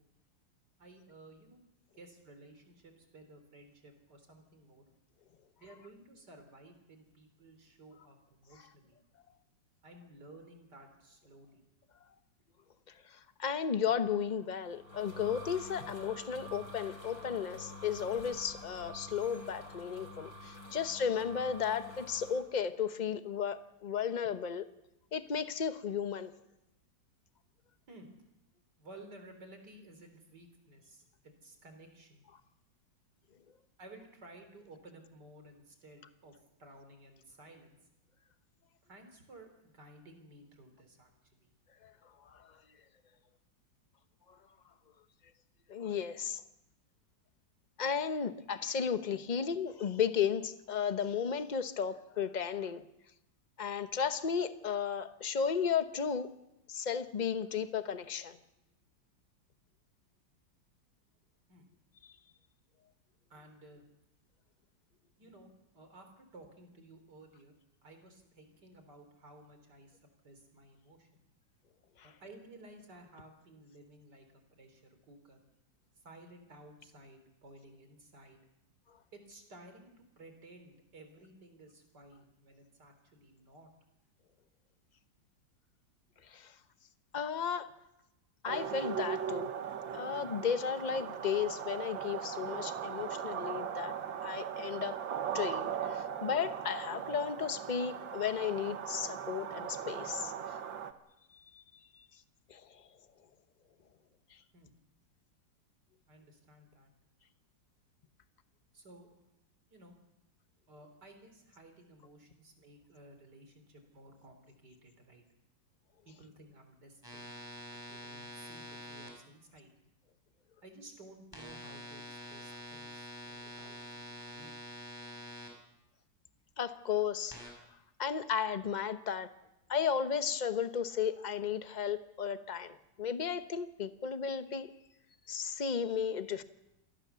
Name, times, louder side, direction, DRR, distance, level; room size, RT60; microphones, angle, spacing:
voice 1, 0.8-1.6 2.0-4.8 5.6-9.0 9.8-11.6 20.7-20.8 27.9-28.1 28.8-32.3 33.8-37.8 38.8-41.5 61.5-61.7 63.3-63.8 65.2-67.5 67.8-70.0 70.2-71.2 72.0-75.4 76.0-78.4 79.1-83.7 104.5-104.7 106.1-106.9 108.7-109.1 109.7-109.9 110.7-115.2 116.1-117.3 117.7-119.9 120.6-124.5, right 1 dB, 60° right, 6 dB, 4.3 m, -55 dB
voice 2, 12.9-24.7 25.1-26.3 41.8-41.9 42.2-42.6 45.7-46.4 47.8-52.8 53.6-56.3 56.7-58.4 72.0-72.1 86.2-86.5 87.1-87.7 88.4-89.6 89.9-95.0 95.3-100.6 101.5-101.6 102.5-102.8 126.6-127.5 128.0-129.3 129.7-134.7 135.3-136.4, left 7 dB, 30° left, 10 dB, 0.9 m, -34 dB
sound 1, 14.4-22.4, left 1 dB, 80° left, 4.9 m, -48 dB
sound 2, 88.5-100.9, right 8 dB, 85° right, 2.0 m, -39 dB
sound 3, 117.0-119.1 121.3-125.5 127.3-127.5, left 1 dB, 10° left, 6.6 m, -47 dB
28.0 x 19.0 x 7.0 m, 0.90 s
omnidirectional pair, 2.0 m